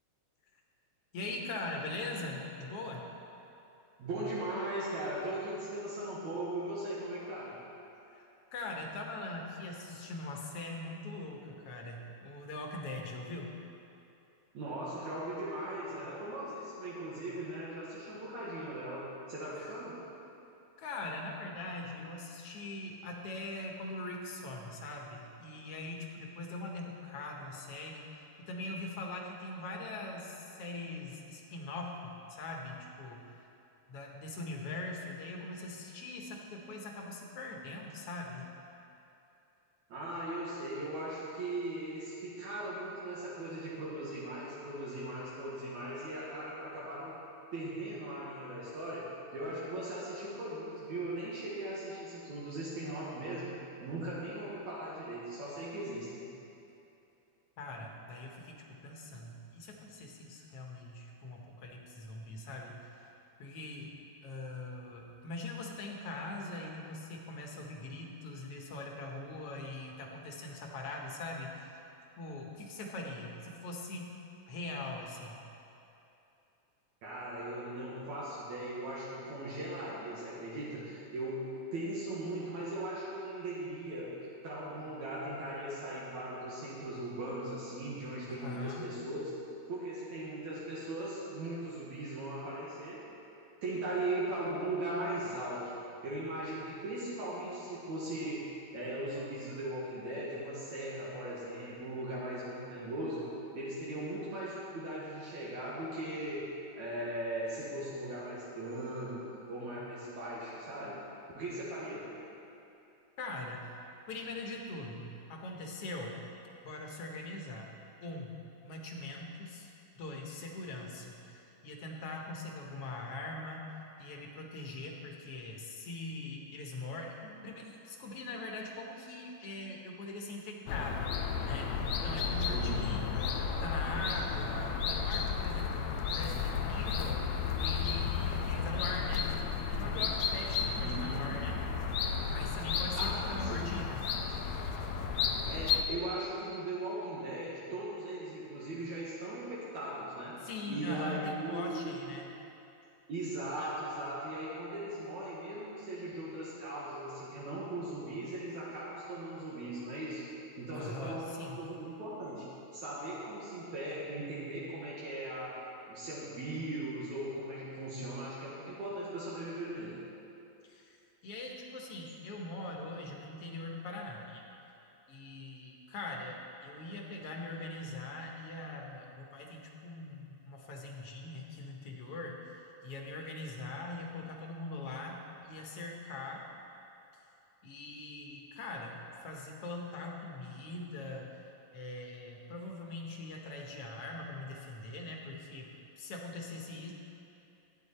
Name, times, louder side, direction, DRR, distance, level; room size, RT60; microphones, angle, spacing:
voice 1, 1.1-3.1 8.1-13.5 19.6-19.7 20.8-33.4 33.9-38.5 57.6-63.1 63.4-71.7 72.2-74.2 74.5-75.4 88.3-88.9 113.2-113.7 114.1-116.2 116.6-117.7 118.0-119.7 120.0-131.0 131.4-135.9 136.1-137.3 137.6-139.3 139.7-141.6 142.3-144.1 150.4-152.3 160.7-161.6 170.6-171.0 171.2-174.4 175.1-186.5 187.6-191.5 191.7-196.9, left 2 dB, 60° left, 0 dB, 1.9 m, -42 dB
voice 2, 4.0-7.6 14.5-20.0 39.9-47.2 47.5-49.1 49.3-53.5 53.8-56.2 77.0-84.1 84.4-89.3 89.7-93.0 93.6-95.8 96.0-98.4 98.7-103.2 103.5-106.4 106.7-111.0 111.3-112.1 127.2-127.3 132.5-132.9 140.8-141.4 143.0-143.7 145.5-151.8 153.1-160.2 160.6-162.4 162.7-165.5 165.9-170.0, right 1 dB, 70° right, -7 dB, 2.9 m, -39 dB
sound 1, 130.7-145.8, left 6 dB, 80° left, 1.9 m, -33 dB
15.0 x 9.6 x 4.2 m, 2.8 s
omnidirectional pair, 3.5 m